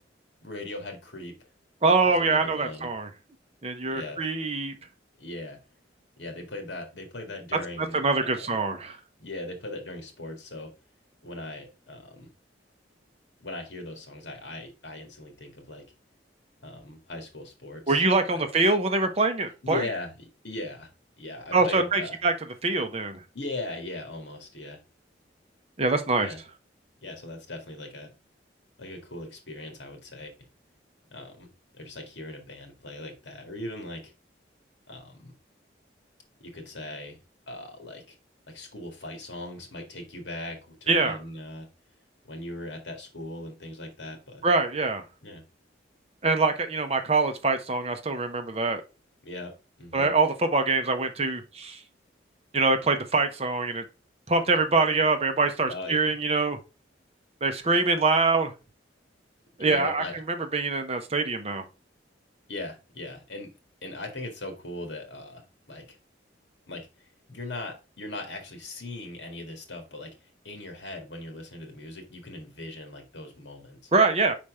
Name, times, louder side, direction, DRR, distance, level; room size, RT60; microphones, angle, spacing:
voice 1, 0.4-1.4 2.0-2.9 3.8-4.2 5.2-5.6 6.2-8.6 9.2-10.7 11.2-12.3 13.4-15.9 16.6-18.0 18.3-18.4 19.6-20.9 21.2-22.2 23.3-24.8 26.2-26.4 27.0-28.1 28.8-30.3 31.1-31.5 31.7-34.1 34.9-35.4 36.4-37.2 37.5-38.2 38.5-41.7 42.3-44.4 45.2-45.4 49.2-50.2 55.7-56.2 59.6-60.2 62.5-63.5 63.8-66.0 66.7-70.1 70.4-73.9, left 2 dB, 70° left, 5 dB, 1.9 m, -39 dB
voice 2, 1.8-3.1 3.6-4.7 7.9-9.0 17.9-19.8 21.5-22.3 22.6-23.2 25.8-26.3 40.9-41.2 44.4-45.0 46.2-48.8 49.9-51.8 52.5-53.8 54.3-56.6 57.4-58.5 59.6-60.0 60.5-61.6 73.9-74.3, right 3 dB, 35° right, 7 dB, 0.8 m, -24 dB
5.2 x 4.3 x 4.8 m, 0.29 s
head